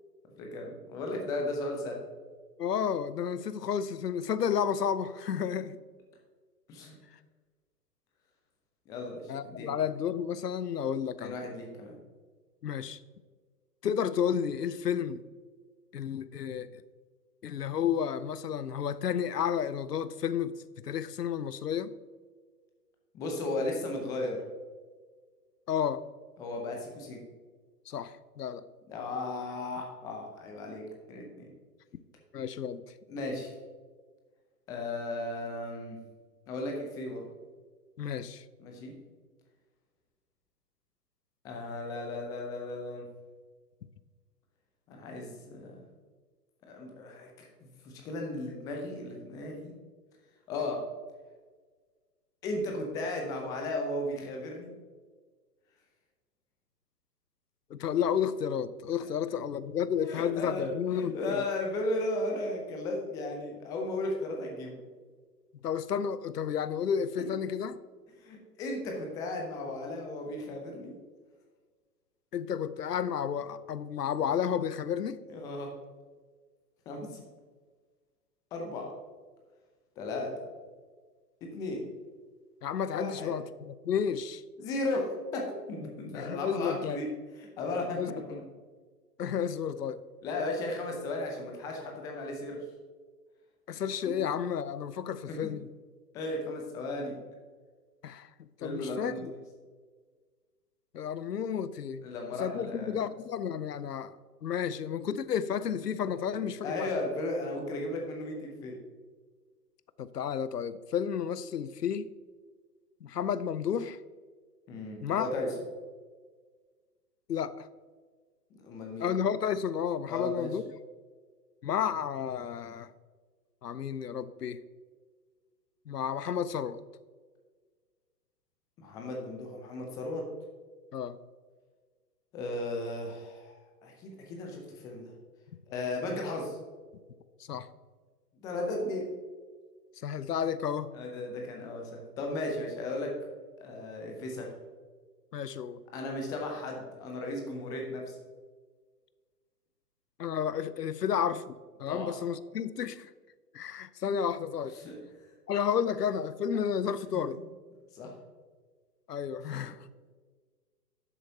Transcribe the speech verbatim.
افريكان، امال ايه ده ده سؤال سهل. اه ده انا نسيته خالص الفيلم، صدق اللعبة صعبة. يلا ماشي على اديني. الدور مثلا اقول لك اتنين انا. واحد ليك كمان. ماشي. تقدر تقول لي ايه الفيلم ال- آه، اللي هو مثلا هو تاني اعلى ايرادات فيلم في تاريخ السينما المصرية؟ بص هو لسه متغير. اه هو بقى سيكو سيكو. صح، لا لا. اه اه عيب عليك، اتنين اتنين. ماشي ودي. ماشي. أم... اقول لك افيه برضه. ماشي. ماشي. آه لا لا لا لا لا لا. انا عايز آه، المشكلة ان اللي دماغي اللي في دماغي اه انت كنت قاعد مع ابو علاء وهو بيخابرني. طب لا، قول اختيارات، قول اختيارات، الله بجد الافيهات بتاعت انا ابراهيم. لا الفيلم ده انا كان لازم يعني اول ما اقول اختيارات هتجيبه. طب استنى، طب يعني قول الافيه تاني كده. انت كنت قاعد مع ابو علاء وهو بيخابرني. انت كنت قاعد مع ابو أبو- مع ابو علاء هو بيخابرني. اه. خمسة، أربعة، تلاتة، اتنين، يا عم ما تعدش واحد، بقى، ما تعديش. زيرو. العب اصبر العقل طيب. دي. عبارة اصبر. عن اصبر طيب. لا يا باشا، هي خمس ثواني عشان ما تلحقش حتى تعمل عليه سيرش. اسيرش ايه يا عم، انا بفكر في الفيلم. ايه خمس ثواني. طب فيلم مش فاكر. الأرموز. ارموتي. لما راح صدق الفيلم ال... ده اصلا يعني يعني ماشي من كتر الافيهات اللي فيه، فانا فاهم مش فاكر ايوه حاجه. الفيلم انا ممكن اجيب لك منه مية افيه. طب تعالى طيب، فيلم ممثل فيه محمد ممدوح امم هو مع. تايسون. لا. امال اه اللي مين؟ هو تايسون، اه محمد اه ممدوح ماشي. مع مع مين يا ربي، مع محمد ثروت. محمد ممدوح ومحمد ثروت. اه. آه... اكيد اكيد انا شفت الفيلم ده. آه... بنك الحظ. صح. تلاتة اتنين. سهلت عليك اهو. آه ده, ده كان اه سهل. طب ماشي ماشي هقول لك. آه... افيه سهل. ماشي هو. انا مش تبع حد، انا رئيس جمهورية نفسي. انا الفيلم عارفه تمام بس طبعا. مستحيل افتكر. ثانية واحدة طيب. انا هقول لك، انا فيلم ظرف طارق. صح. ايوه.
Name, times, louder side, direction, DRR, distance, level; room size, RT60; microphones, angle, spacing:
voice 1, 0.4-2.0 6.7-7.0 8.9-9.7 11.2-12.0 23.1-24.4 26.4-27.2 28.9-31.5 33.1-33.5 34.7-36.0 36.5-37.3 38.6-38.9 41.4-43.0 44.9-45.8 46.7-49.7 50.5-50.8 52.4-54.7 60.0-64.8 68.2-71.0 75.3-75.7 76.9-77.2 78.5-78.9 80.0-80.3 81.4-81.8 82.9-83.3 84.6-87.1 87.4-88.4 90.2-92.6 94.1-94.3 95.3-95.5 96.1-97.2 98.6-99.2 102.0-103.0 106.0-108.8 114.7-115.5 118.6-119.1 120.1-120.5 128.8-130.2 132.3-133.6 133.8-135.1 135.7-136.6 138.3-139.1 140.9-143.1 143.6-144.5 145.9-148.2 151.9-152.2 154.7-155.0 157.9-158.1 159.5-159.6, left 2 dB, 10° left, 1 dB, 0.5 m, -35 dB
voice 2, 2.6-5.8 9.3-11.4 12.6-13.0 13.8-15.2 15.9-16.8 17.4-21.9 25.7-26.0 27.9-28.6 32.3-32.8 38.0-38.4 57.7-61.4 65.6-67.8 72.3-75.2 82.6-84.4 86.1-87.1 88.0-88.4 89.2-90.0 93.7-95.7 98.0-99.3 100.9-102.0 102.4-104.2 104.4-106.9 110.0-112.1 113.0-114.0 115.0-115.3 117.3-117.7 119.0-120.6 121.6-122.9 123.6-124.6 125.9-126.8 130.9-131.2 137.5-137.7 140.0-140.9 145.3-145.8 150.2-153.1 153.5-154.7 155.5-157.4 159.1-159.8, left 8 dB, 75° left, 15 dB, 0.6 m, -32 dB
11.5 x 7.0 x 2.8 m, 1.5 s
figure-of-eight pair, 120°, 48 cm